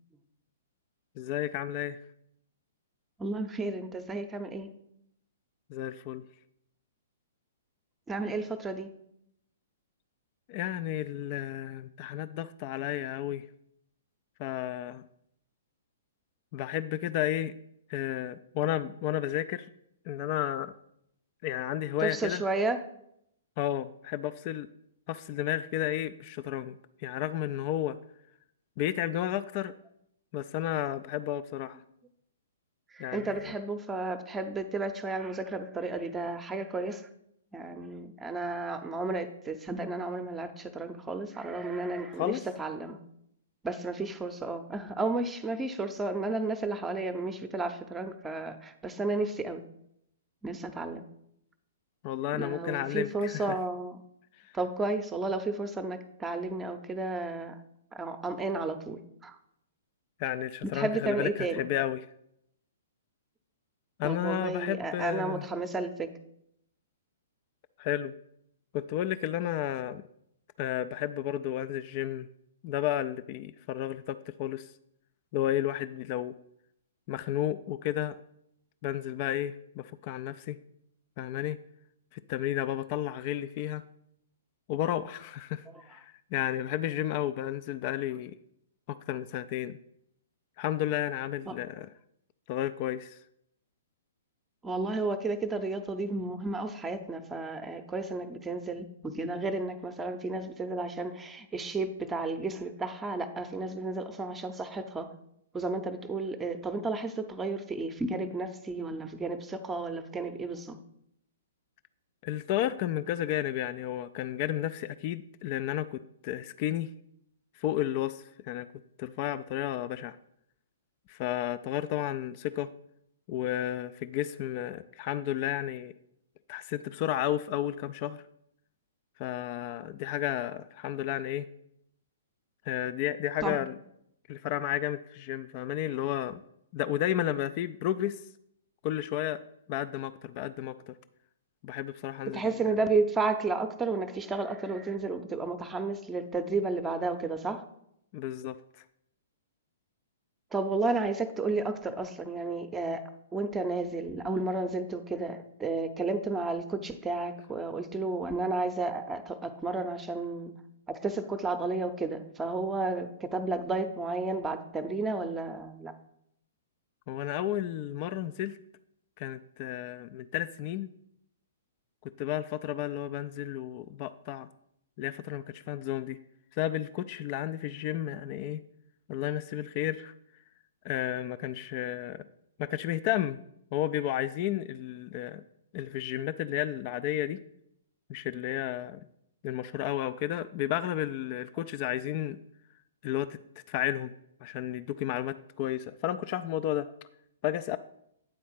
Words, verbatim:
ازيك عاملة ايه؟ والله بخير، انت ازيك؟ عامل ايه؟ زي الفل. بتعمل ايه الفترة دي؟ يعني الامتحانات ضغط عليا أوي، فبحب كده ايه اه وانا وانا بذاكر ان انا يعني عندي هواية تفصل كده. شوية. اه بحب افصل افصل دماغي كده ايه بالشطرنج، يعني رغم ان هو بيتعب دماغي اكتر، بس انا بحبه أوي بصراحة انت يعني. بتحبه فبتحب تبعد شوية عن المذاكرة بالطريقة دي، ده حاجة كويسة. يعني انا عمري تصدق ان انا عمري ما لعبت شطرنج خالص، على الرغم ان انا نفسي خالص. اتعلم. بس مفيش فرصة، اه او مش مفيش فرصة، ان انا الناس اللي حواليا مش بتلعب شطرنج ف... بس انا نفسي قوي، نفسي اتعلم. والله انا ممكن لو في اعلمك. فرصة. طب كويس والله، لو في فرصة انك تعلمني او كده ام ان على طول. يعني الشطرنج بتحب خلي تعمل ايه بالك تاني؟ هتحبيه أوي. طب انا والله بحب. انا متحمسة للفكرة. حلو. كنت بقول لك اللي انا آه، بحب برضو انزل الجيم، ده بقى اللي بيفرغ لي طاقتي خالص. اللي هو ايه الواحد لو مخنوق وكده بنزل بقى ايه بفك عن نفسي، فاهماني؟ في التمرين بقى بطلع غلي فيها وبروح. يعني بحب الجيم أوي، بنزل بقالي اكتر من سنتين. الحمد لله يعني عامل آه، تغير كويس. والله هو كده كده الرياضة دي مهمة أوي في حياتنا، فكويس إنك بتنزل وكده، غير إنك مثلا في ناس بتنزل عشان الشيب بتاع الجسم بتاعها، لأ في ناس بتنزل أصلا عشان صحتها. وزي ما أنت بتقول، آه، طب أنت لاحظت التغير في إيه؟ في جانب نفسي ولا في جانب ثقة ولا في جانب إيه بالظبط؟ التغير كان من كذا جانب، يعني هو كان جانب نفسي أكيد لأن أنا كنت سكيني فوق الوصف، يعني أنا كنت رفيع بطريقة بشعة. فتغير طبعا ثقة وفي الجسم، الحمد لله يعني. اتحسنت بسرعة أوي في أول كام شهر، فدي حاجة الحمد لله يعني إيه. آه، دي دي حاجة طب اللي فرق معايا جامد في الجيم، فاهماني؟ اللي هو ده، ودايما لما في بروجرس كل شوية بقدم أكتر بقدم أكتر. بحب بصراحة بتحس أنزل. إن ده بيدفعك لأكتر، وإنك تشتغل أكتر وتنزل وبتبقى متحمس للتدريبة اللي بعدها وكده، صح؟ بالظبط. طب والله انا عايزاك تقولي اكتر اصلا، يعني آه، وانت نازل اول مره نزلت وكده، آه، اتكلمت مع الكوتش بتاعك وقلت له ان انا عايزه أت- اتمرن عشان اكتسب كتله عضليه وكده، فهو كتب لك دايت معين بعد التمرينه ولا لا؟ هو أنا أول مرة نزلت كانت آه، من ثلاث سنين. كنت بقى الفترة بقى اللي هو بنزل وبقطع، اللي هي فترة ما كانش فيها نظام دي، بسبب الكوتش اللي عندي في الجيم يعني ايه. الله يمسيه بالخير. آه ما كانش آه ما كانش بيهتم. هو بيبقوا عايزين ال- آه، اللي في الجيمات اللي هي العادية دي، مش اللي هي المشهورة أوي أو كده، بيبقى أغلب ال- الكوتشز عايزين اللي هو تت- تدفعي لهم عشان يدوكي معلومات كويسة. فأنا ما كنتش عارف الموضوع ده، فجأة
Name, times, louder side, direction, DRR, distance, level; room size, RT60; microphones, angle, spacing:
voice 1, 1.2-2.0 5.7-6.2 10.5-13.5 14.4-15.0 16.5-17.5 17.9-19.7 20.1-20.7 21.4-22.4 23.6-24.7 25.1-28.0 28.8-29.7 30.3-31.8 33.0-33.5 42.2-42.4 52.0-53.6 54.4-54.5 60.2-62.1 64.0-65.5 67.8-68.1 68.7-70.0 70.6-72.3 72.6-74.7 75.3-76.3 77.1-78.2 78.8-80.6 81.2-81.6 82.1-83.8 84.7-88.4 88.9-89.8 90.6-91.9 92.5-93.2 112.2-116.9 117.6-118.7 119.0-120.2 121.1-122.7 123.3-125.9 126.5-128.2 129.2-131.5 132.7-133.7 134.3-136.4 136.7-138.2 138.8-139.4 139.7-140.9 141.6-142.5 148.1-148.6 167.1-168.6 169.2-170.9 172.0-174.5 175.0-176.2 176.5-178.6 179.1-180.1 180.8-182.2 182.6-183.4 183.7-185.4 185.7-187.4 188.1-189.0 189.4-192.4 193.0-193.4 193.7-194.2 194.4-196.9 197.4-197.8, left 12 dB, 40° left, 13 dB, 0.3 m, -32 dB
voice 2, 3.2-4.7 8.1-8.9 22.0-22.8 32.9-37.1 37.5-43.0 43.6-49.6 50.4-51.1 52.4-54.0 54.5-57.6 57.9-59.4 60.7-61.6 64.0-66.1 91.5-91.6 94.6-105.1 105.5-110.8 133.4-133.6 142.3-147.7 150.5-160.5 160.9-165.9, right 3 dB, 15° right, 10 dB, 0.7 m, -32 dB
8.8 x 4.2 x 5.7 m, 0.75 s
figure-of-eight pair, 115°, 0 cm